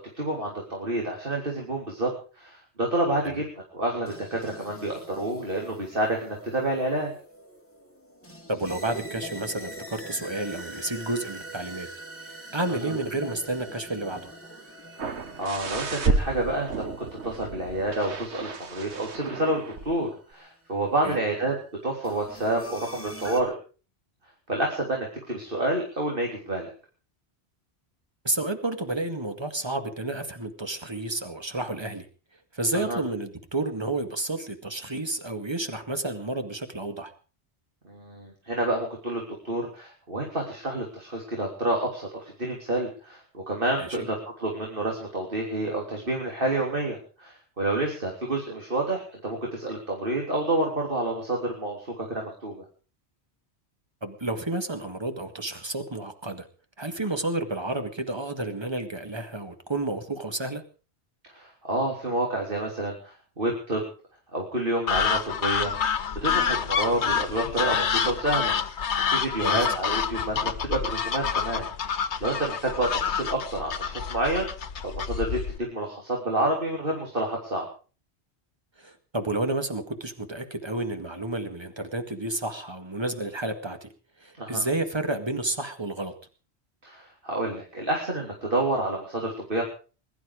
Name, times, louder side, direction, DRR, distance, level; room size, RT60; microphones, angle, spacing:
voice 1, 0.0-2.1 2.4-3.4 3.7-7.1 12.9-13.0 15.0-15.1 15.4-21.6 21.8-23.5 24.5-26.7 32.9-33.0 37.8-52.6 61.3-63.8 64.3-68.6 69.0-74.5 74.8-75.4 75.7-77.7 84.4-84.6 86.8-89.6, right 1 dB, 55° right, 0 dB, 3.7 m, -29 dB
sound 1, 4.0-20.1 22.0-23.4, equal, 10° left, 2.7 m, -43 dB
voice 2, 8.5-11.9 12.2-14.2 21.0-21.2 28.2-32.1 32.5-37.1 43.8-44.1 54.0-56.4 56.8-60.6 69.4-69.6 78.8-83.9 84.2-86.1, right 2 dB, 25° right, 7 dB, 2.0 m, -31 dB
sound 2, 15.0-20.0 20.3-20.4, right 3 dB, 85° right, 1.7 m, -31 dB
sound 3, 64.9-75.6, left 7 dB, 90° left, 1.3 m, -27 dB
21.5 x 12.0 x 5.0 m, 0.38 s
omnidirectional pair, 1.1 m